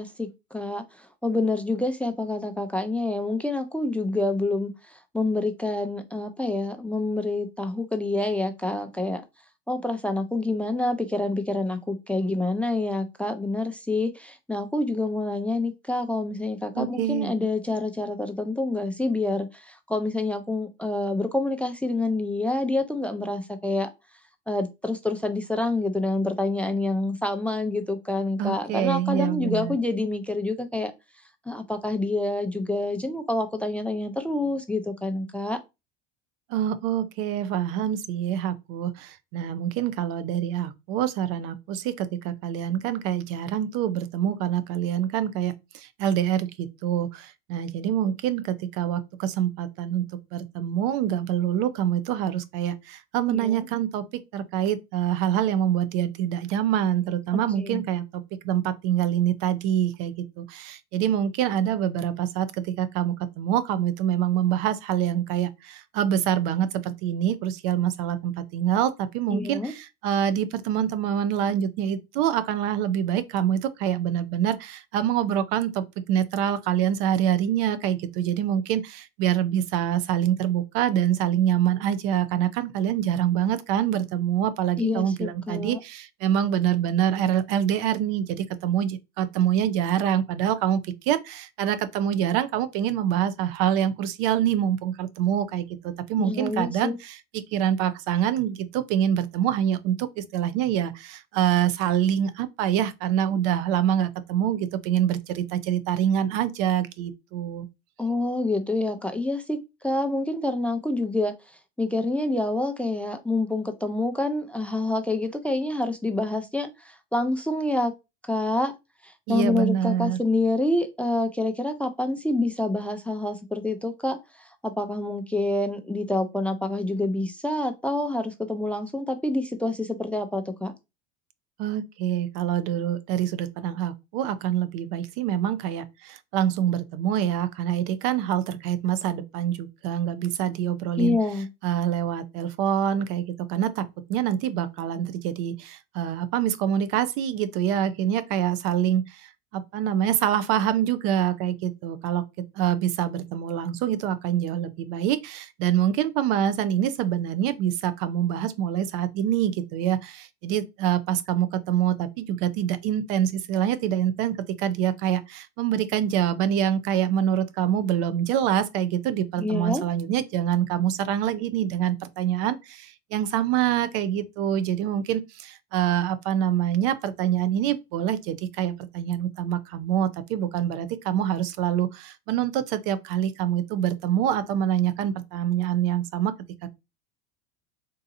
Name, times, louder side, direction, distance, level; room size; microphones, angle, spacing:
voice 1, 0.0-9.2 9.7-23.9 24.5-30.9 31.5-35.6 53.3-53.6 57.6-57.8 69.3-69.7 84.8-85.8 96.2-97.0 108.0-111.3 111.8-117.9 118.3-118.7 119.0-130.7 141.0-141.5 169.4-169.8, left 2 dB, 5° left, 0.4 m, -27 dB
voice 2, 16.7-17.3 28.4-29.7 36.5-50.1 50.3-107.7 119.3-120.2 131.6-141.2 141.6-186.3, right 10 dB, 65° right, 0.6 m, -25 dB
3.8 x 2.7 x 2.5 m
supercardioid pair, 100°, 30 cm